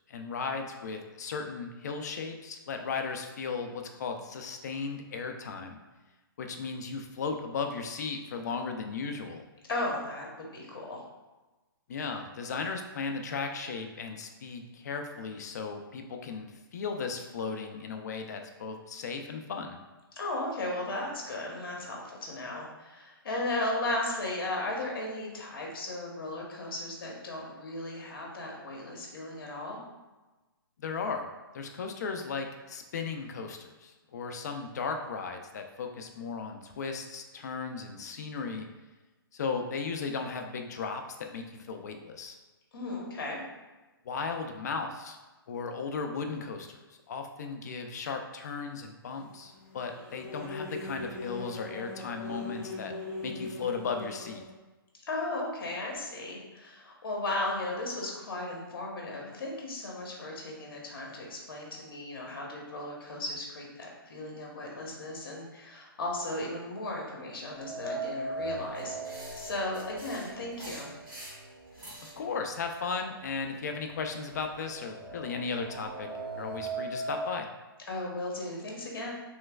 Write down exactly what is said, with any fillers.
And rides with certain hill shapes let riders feel what's called sustained airtime, which means you float above your seat for longer than usual. Oh, that would be cool. Yeah, designers plan the track shape and speed carefully so people can feel this floating in a way that's both safe and fun. Oh, okay. Well, that's good, and that's helpful to know. And uh, lastly, uh, are there any types of roller coasters that don't really have that weightless feeling at all? There are. There's coasters like spinning coasters or some dark rides that focus more on twists, turns, and scenery. So they usually don't have big drops that make you feel weightless. Mm, okay. Wild mouse or older wooden coasters often give sharp turns and bumps, but they don't have the kind of hills or airtime moments that make you float above your seat. Oh, okay. I see. Well, wow, you know, this was quite informative. Thank you so much for taking the time to explain to me, you know, how do roller coasters create that feeling of weightlessness and also even more information on this that I didn't even realize. So, again, thank you. Of course, have fun, and if you have any questions about this or really any other topic, you're always free to stop by. Oh, will do. Thanks again.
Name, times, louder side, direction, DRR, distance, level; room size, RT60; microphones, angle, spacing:
voice 1, 0.1-5.8 6.4-9.4 11.9-19.8 30.8-31.3 31.5-38.7 39.3-41.0 41.3-42.4 44.1-45.2 45.5-46.8 47.1-52.9 53.2-54.4 72.2-77.5, left 5 dB, 45° left, 4 dB, 0.4 m, -36 dB
voice 2, 9.7-11.0 20.2-29.8 42.7-43.4 55.0-70.9 77.9-79.1, left 2 dB, 65° left, -1 dB, 1.0 m, -36 dB
sound 1, 49.1-54.4, left 2 dB, 15° left, 1.0 m, -40 dB
sound 2, 67.5-71.6 71.9-72.0 73.0-73.1 73.5-77.3, right 2 dB, 65° right, 0.8 m, -39 dB
sound 3, 68.7-72.2, right 1 dB, 15° right, 1.3 m, -47 dB
3.1 x 3.1 x 2.3 m, 1.2 s
hypercardioid pair, 160°, 13 cm